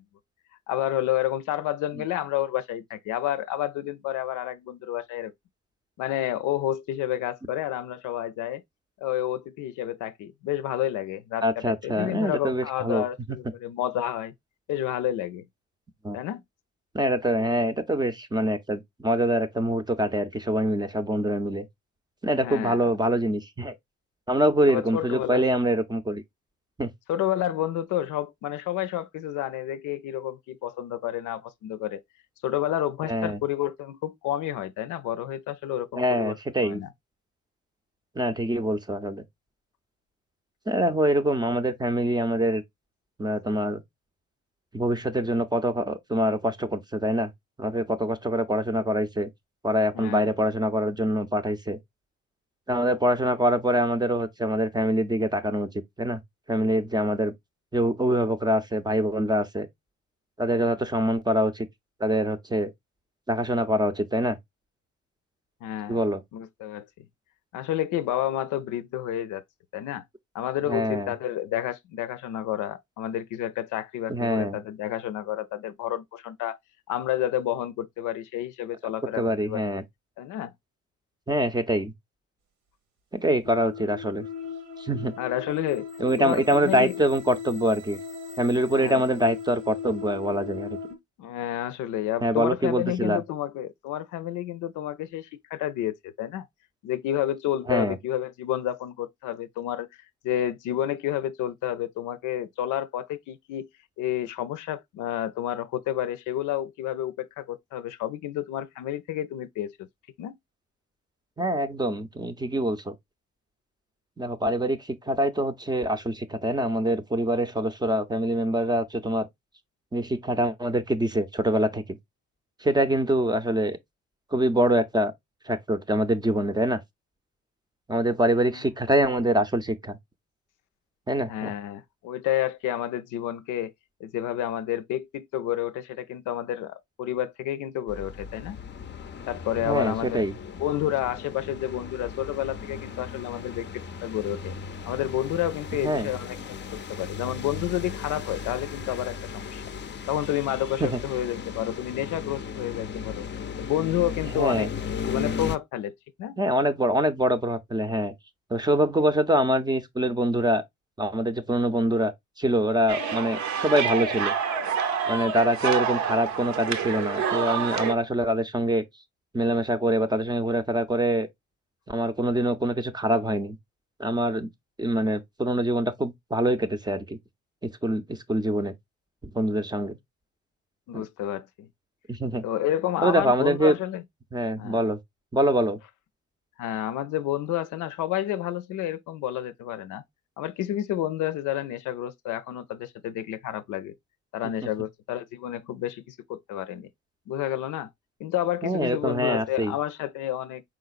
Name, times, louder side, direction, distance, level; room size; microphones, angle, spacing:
voice 1, 0.7-5.3 6.0-8.6 9.0-14.3 14.7-15.5 16.1-16.4 22.4-22.8 24.7-25.4 27.1-32.0 32.4-36.4 36.6-36.9 49.9-50.3 65.6-66.0 66.3-67.1 67.5-69.4 69.7-70.0 70.3-76.6 76.9-79.7 80.2-80.5 85.2-85.9 86.2-87.0 88.7-89.0 91.2-96.5 96.8-99.9 100.2-103.7 104.0-109.7 110.2-110.4 128.5-128.6 131.3-133.7 134.0-138.6 139.3-140.2 140.5-144.5 144.8-149.6 150.1-153.2 153.6-155.9 156.2-156.4 180.9-181.7 182.4-184.0 184.6-184.8 186.6-190.0 190.4-193.9 194.3-196.9 197.3-197.9 198.2-200.6, left 12 dB, 85° left, 0.6 m, -30 dB
voice 2, 11.4-13.0 16.0-16.2 16.9-21.7 22.2-23.7 24.3-26.2 26.8-26.9 33.0-33.4 36.0-36.8 38.2-39.2 40.7-42.6 43.2-43.8 44.7-47.3 47.6-49.3 49.6-51.8 52.7-55.7 56.0-56.2 56.5-57.3 57.7-59.7 60.4-61.7 62.0-62.7 63.3-64.4 65.9-66.2 70.7-71.1 74.1-74.6 79.1-79.8 81.3-81.9 83.1-84.3 84.8-85.1 86.0-88.0 88.4-90.8 92.2-93.2 97.7-98.0 111.4-112.9 114.2-119.3 119.9-121.8 122.6-123.8 124.3-125.1 125.5-126.8 127.9-130.0 131.1-131.5 139.6-140.4 145.8-146.1 150.8-151.0 154.3-154.7 156.4-158.1 158.5-160.6 161.0-162.1 162.4-164.3 165.1-168.8 169.3-171.3 171.9-173.6 174.0-174.5 174.8-177.2 177.6-178.7 179.3-180.0 180.9-181.0 182.1-182.4 183.0-183.7 184.3-185.0 185.3-185.8 198.6-199.7, right 1 dB, 15° right, 0.6 m, -25 dB
sound 1, 83.4-90.9, left 6 dB, 85° right, 1.4 m, -37 dB
sound 2, 137.9-155.6, left 6 dB, 35° left, 0.5 m, -36 dB
sound 3, 162.9-167.9, right 6 dB, 70° right, 0.8 m, -27 dB
4.8 x 3.8 x 2.4 m
cardioid pair, 90°, 30 cm